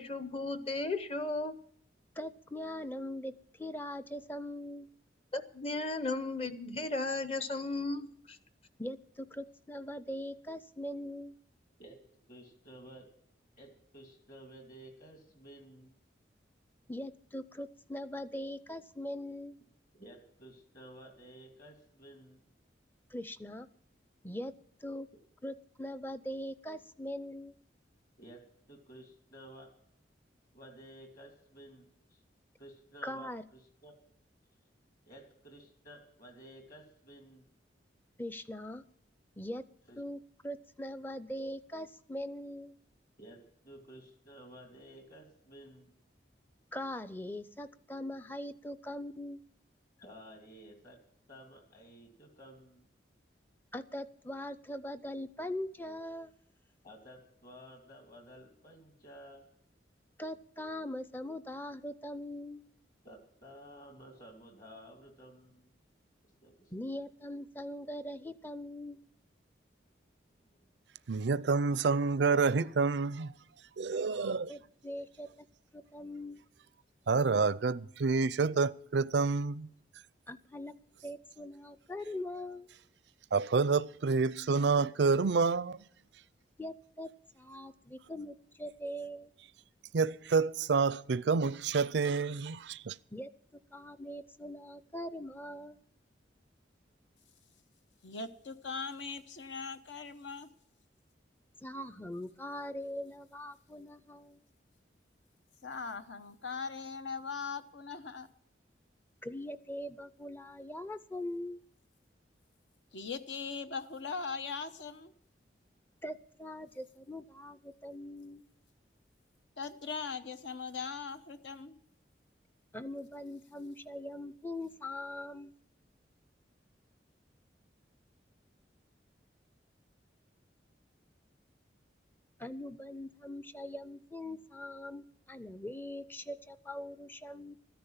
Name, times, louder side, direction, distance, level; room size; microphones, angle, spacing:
voice 1, 0.0-1.5 5.3-8.4, left 2 dB, 30° left, 0.8 m, -35 dB
voice 2, 2.2-3.3 3.6-4.9 8.8-11.3 16.9-19.6 23.1-23.7 24.2-24.5 24.8-25.1 25.4-27.5 33.0-33.4 38.2-38.8 39.4-39.6 40.0-42.7 46.7-49.4 53.7-56.3 60.2-62.6 66.7-69.0 73.9-75.3 75.7-76.5 80.3-80.7 81.0-82.7 86.6-87.1 87.4-89.3 93.1-93.3 93.7-95.8 101.6-104.4 109.2-111.6 116.0-118.4 122.7-125.5 132.4-137.6, left 1 dB, 10° left, 0.5 m, -41 dB
voice 3, 12.3-13.1 13.6-15.9 19.9-22.4 28.2-29.7 30.5-32.2 32.6-34.0 35.1-37.5 39.9-40.0 43.2-45.9 50.0-51.0 51.3-52.8 56.8-59.5 63.0-65.7 66.4-66.7 70.5-70.7, right 1 dB, 45° left, 2.4 m, -53 dB
voice 4, 71.1-73.3 73.8-74.5 77.1-79.7 83.3-85.8 89.9-93.0, right 4 dB, 70° right, 0.5 m, -28 dB
voice 5, 98.0-100.5 105.6-108.3 112.9-115.1 119.6-121.8, left 5 dB, 80° left, 0.9 m, -40 dB
13.5 x 10.5 x 7.2 m
head